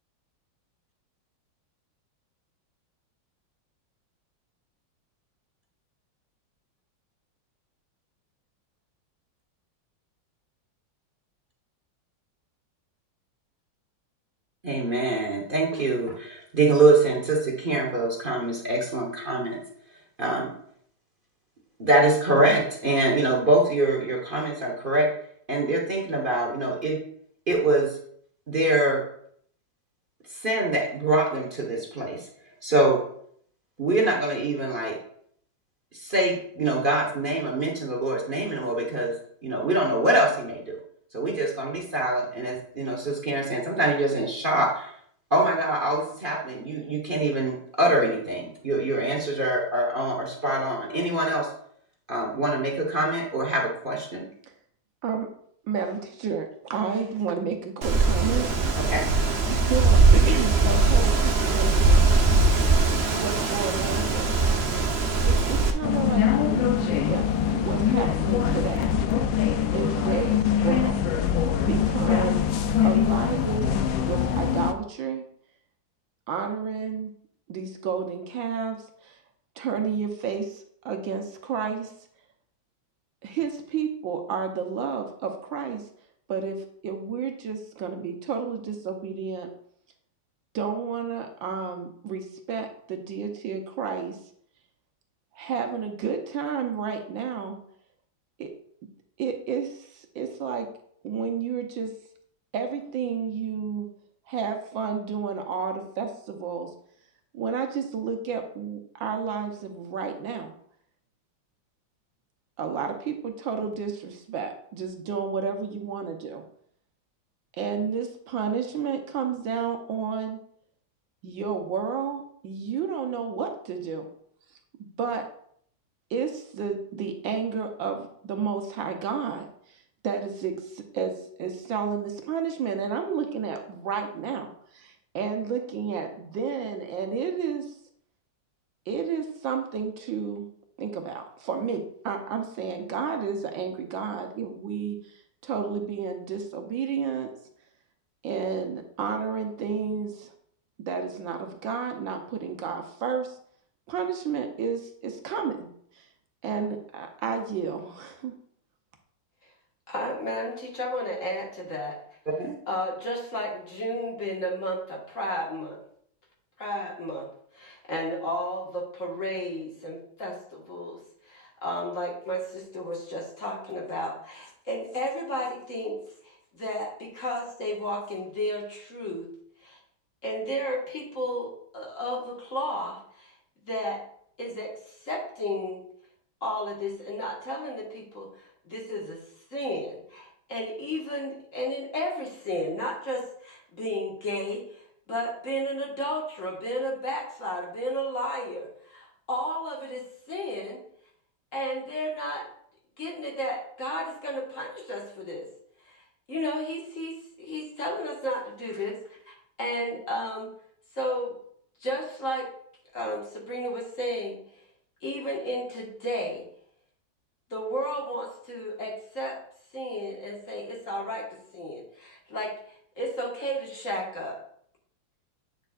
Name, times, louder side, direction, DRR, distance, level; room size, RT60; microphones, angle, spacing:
voice 1, 14.6-19.6 20.2-20.5 21.8-25.1 25.5-27.0 27.5-27.9 28.5-29.0 30.3-32.2 32.6-33.0 33.8-35.0 35.9-39.1 39.4-40.8 41.1-44.9 45.3-51.5 52.1-54.3 58.9-59.1 162.4-162.5, right 2 dB, 30° right, -1 dB, 1.1 m, -24 dB
voice 2, 55.7-58.7 59.7-62.1 63.1-64.7 65.2-68.9 69.7-71.1 71.6-72.4 72.8-73.7 74.0-75.2 76.3-77.1 77.5-79.2 79.6-81.9 83.2-85.8 86.3-89.5 90.5-94.2 95.3-97.6 98.4-98.5 99.2-100.7 101.0-101.9 102.5-103.9 104.3-106.7 107.3-110.5 112.6-116.4 117.6-120.4 121.2-124.1 125.0-125.3 126.1-129.5 130.0-137.7 138.9-140.5 140.8-145.0 145.4-147.3 148.2-150.3 150.8-153.4 153.9-155.7 156.4-158.3, right 6 dB, 80° right, 5 dB, 1.6 m, -31 dB
Wind, 57.8-65.7, right 3 dB, 50° right, 0.8 m, -20 dB
sound 1, 65.8-74.7, left 9 dB, 80° left, 1.3 m, -23 dB
voice 3, 159.9-162.0 162.7-165.8 166.6-167.3 167.5-171.0 171.3-176.0 176.2-179.3 179.6-179.8 180.2-183.3 183.6-184.0 184.4-185.8 186.4-189.2 189.5-200.8 201.5-202.5 203.0-205.5 206.3-209.0 209.3-210.5 211.0-211.4 211.8-212.5 212.9-214.4 215.0-216.4 217.5-219.4 219.7-222.5 223.0-224.4, equal, 45° left, -2 dB, 1.9 m, -33 dB
8.8 x 6.6 x 2.5 m, 0.63 s
omnidirectional pair, 2.1 m